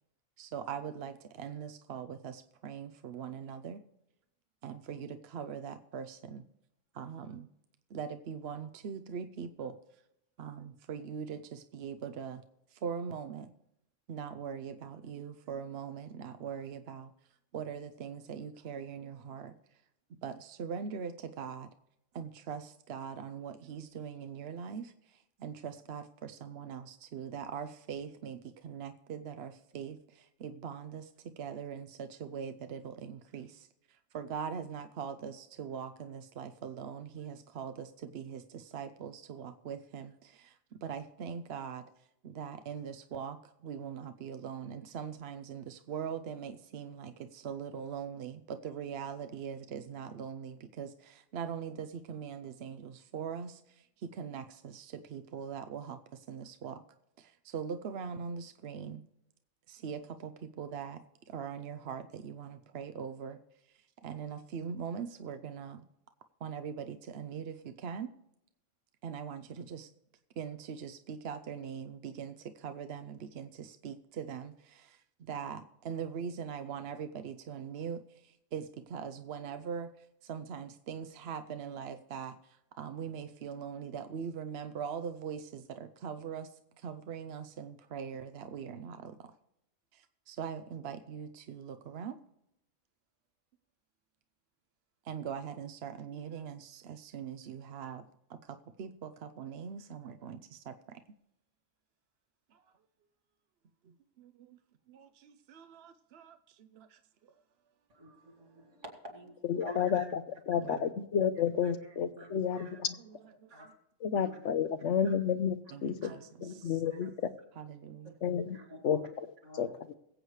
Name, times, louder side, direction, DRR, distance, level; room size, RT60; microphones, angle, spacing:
voice 1, 0.4-3.8 4.6-6.4 6.9-7.5 7.9-10.0 10.4-12.4 12.7-13.5 14.1-19.8 20.2-21.7 22.1-56.8 57.2-59.0 59.7-61.0 61.3-65.9 66.4-68.1 69.0-69.9 70.4-89.3 89.9-92.2 95.0-101.0 102.5-102.6 103.8-104.6 104.9-107.4 110.5-111.0 113.0-113.5 115.7-115.8 116.1-116.8 117.6-118.1, right 7 dB, 60° right, 9 dB, 0.8 m, -42 dB
voice 2, 107.9-110.1 110.7-110.8 111.6-112.8 113.5-113.7 114.1-114.4 115.0-115.1 115.7-115.8 116.0-117.2 118.5-119.1 119.4-119.8, right 1 dB, 80° right, 0 dB, 2.7 m, -50 dB
voice 3, 109.5-110.0 110.5-112.8 114.0-115.6 115.8-116.1 116.4-117.3 118.2-118.6 118.8-119.0 119.6-119.7, left 8 dB, 80° left, 12 dB, 1.1 m, -30 dB
22.0 x 8.0 x 3.2 m, 0.82 s
omnidirectional pair, 1.2 m